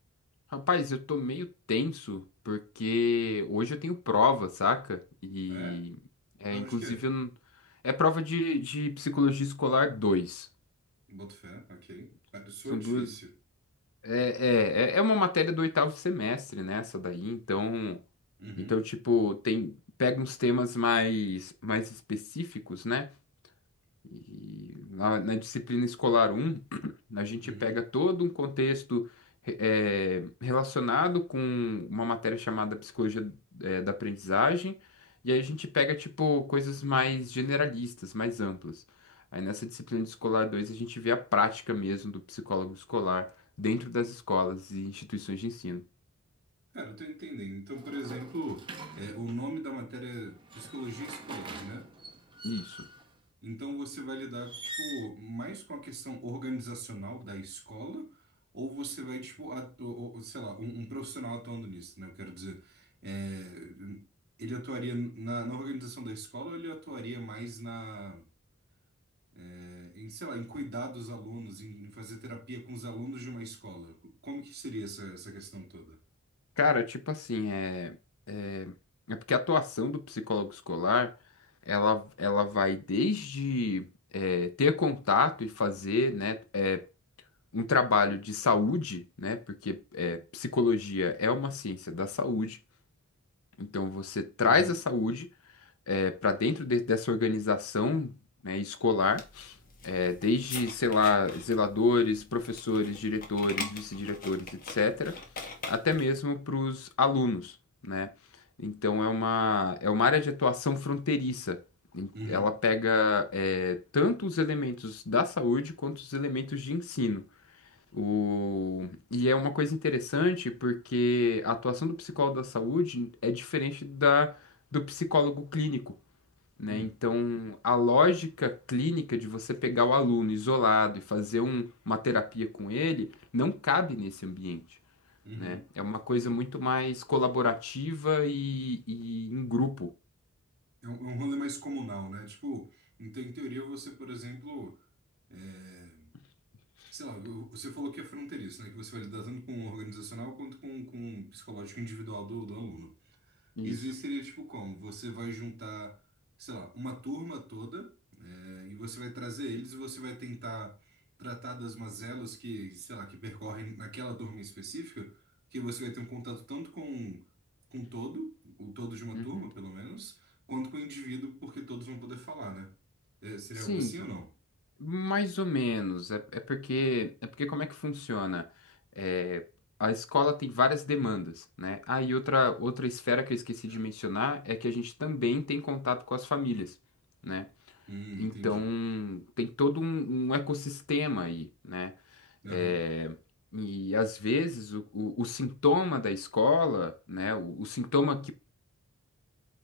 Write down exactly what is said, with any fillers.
Rapaz, eu tô meio tenso porque hoje eu tenho prova, saca? É? E é, Prova de quê? inclusive eu não- é prova de, de psicologia escolar dois. Boto fé, ok. A sua é São duas. difícil. É, é, é é uma matéria do oitavo semestre, né? Essa daí. Então, Uhum. então tipo, tem pega uns temas mais mais específicos, né? E na, na disciplina escolar um a gente Uhum. pega todo um contexto é, relacionado com uma matéria chamada Psicologia é, da Aprendizagem, e aí a gente pega, tipo, coisas mais generalistas, mais amplas. Aí nessa disciplina de escolar dois a gente vê a prática mesmo do psicólogo escolar dentro das escolas e instituições de ensino. Cara, eu tô entendendo. Então, por exemplo, é, o nome da matéria é Psicologia Escolar, né? Isso. Então você vai lidar, tipo, mais com a questão organizacional da escola, ou você vai, tipo, a- ou- ou, sei lá, um, um profissional atuando nisso, né? Eu quero dizer, é, ele atuaria na, na organização da escola ou ele atuaria mais na, é, em, sei lá, em cuidar dos alunos, em, em fazer terapia com os alunos de uma escola? Como que seria essa, essa questão toda? Cara, tipo assim, é, é, é porque a atuação do psicólogo escolar, ela, ela vai desde é, ter contato e fazer, né, é, um trabalho de saúde, né, porque é, psicologia é uma ciência da saúde, então você traz a Uhum. saúde para dentro de- dessa organização, né, escolar, é, desde, sei lá, zeladores, professores, diretores, vice-diretores, etcétera, até mesmo para os alunos, né? Então é uma, é uma área de atuação fronteiriça. Ela Uhum. pega é, tanto os elementos da saúde quanto os elementos de ensino. O... E é uma coisa interessante porque a atuação do psicólogo da saúde é diferente da do psicólogo clínico, né? Uhum. Então, a lógica clínica de você pegar o aluno isolado e fazer um- uma terapia com ele não cabe nesse ambiente, né? Uhum. É uma coisa muito mais colaborativa e, e em grupo. É um, é um rolê mais comunal, né? Tipo, então, em teoria, você, por exemplo, é, sei lá, eu- você falou que é fronteiriço, né? Que você vai lidar tanto com o organizacional quanto com, com o psicológico individual do, do aluno. Isso aí Isso. seria tipo como? Você vai juntar, sei lá, uma turma toda, é, e você vai trazer eles e você vai tentar tratar das mazelas que, sei lá, que percorrem naquela turma em específica, que você vai ter um contato tanto com, com todo, o todo de uma turma, Uhum. pelo menos, quanto com o indivíduo, porque todos vão poder falar, né? É, seria algo assim ou Sim, não? mais ou menos. É, é porque, é porque como é que funciona? É, a escola tem várias demandas, né? Ah, e outra, outra esfera que eu esqueci de mencionar é que a gente também tem contato com as famílias, né? Hum, Então, entendi. tem todo um, um ecossistema aí, né? Aham. É, e às vezes o, o, o sintoma da escola, né? O, o sintoma que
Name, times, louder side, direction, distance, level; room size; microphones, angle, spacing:
voice 1, 0.5-6.0 6.4-7.3 7.8-10.5 12.7-13.1 14.0-18.0 18.6-23.1 24.1-29.1 29.4-34.7 35.2-38.7 39.3-43.3 43.6-45.8 52.4-52.8 76.6-78.0 78.3-78.7 79.1-81.1 81.7-83.9 84.1-86.8 87.5-92.6 93.6-95.3 95.9-98.1 98.4-99.5 99.8-105.2 105.7-107.5 107.8-108.1 108.6-111.6 111.9-117.3 117.9-124.4 124.7-125.9 126.6-134.6 135.4-139.9 153.6-153.8 169.1-169.5 173.7-173.9 174.8-178.4 179.0-179.4 179.8-186.7 187.2-187.5 188.2-191.9 192.5-193.2 193.5-198.3, left 4 dB, 75° left, 0.8 m, -29 dB
voice 2, 5.5-5.8 6.5-7.0 11.1-13.3 18.4-18.8 27.4-27.8 46.7-51.9 53.4-58.2 58.5-64.1 64.4-68.2 69.3-76.0 94.4-94.8 112.1-112.5 126.7-127.0 135.2-135.7 140.8-144.8 145.3-146.1 146.9-152.9 153.6-156.0 156.4-160.8 161.2-165.1 165.5-167.3 167.7-172.7 173.2-174.3 183.7-183.8 187.9-188.7 192.4-192.8, right 1 dB, 50° right, 1.9 m, -40 dB
sound 1, 47.8-49.5 50.3-53.1 54.4-55.1, right 2 dB, 20° right, 0.9 m, -44 dB
sound 2, 99.0-106.2, left 3 dB, 40° left, 1.2 m, -43 dB
8.4 x 3.8 x 3.4 m
head